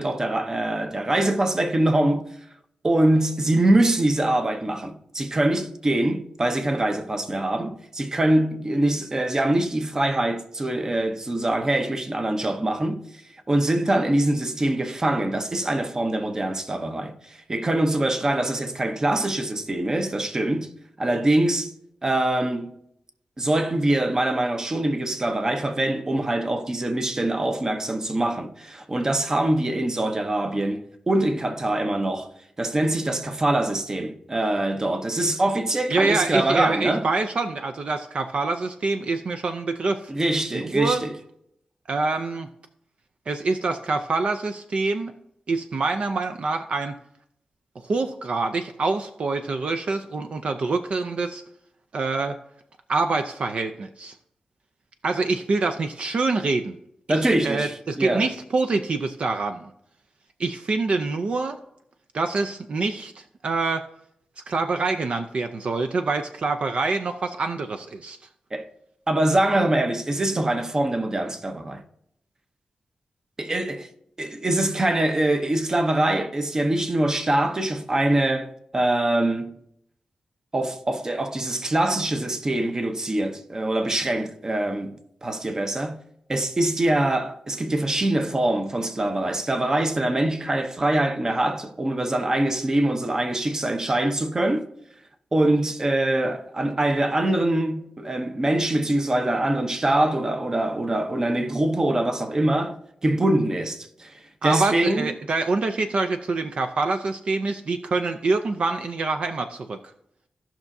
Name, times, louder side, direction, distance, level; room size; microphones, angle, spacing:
voice 1, 0.0-2.3 2.8-13.1 13.5-20.7 21.0-21.7 22.0-22.7 23.4-32.3 32.6-37.1 40.1-41.2 57.1-58.3 68.5-68.7 69.1-71.8 73.4-73.9 74.2-79.6 80.5-86.0 86.3-94.7 95.3-105.1, right 1 dB, 30° right, 0.8 m, -24 dB
voice 2, 35.9-40.1 40.7-41.0 41.9-42.5 43.3-45.1 45.5-47.0 47.8-51.4 51.9-52.4 52.9-54.1 55.0-56.8 57.1-59.6 60.4-61.6 62.1-63.8 64.5-68.2 104.4-109.8, right 3 dB, 60° right, 0.5 m, -25 dB
17.0 x 5.8 x 2.7 m
wide cardioid pair, 95°, 2 cm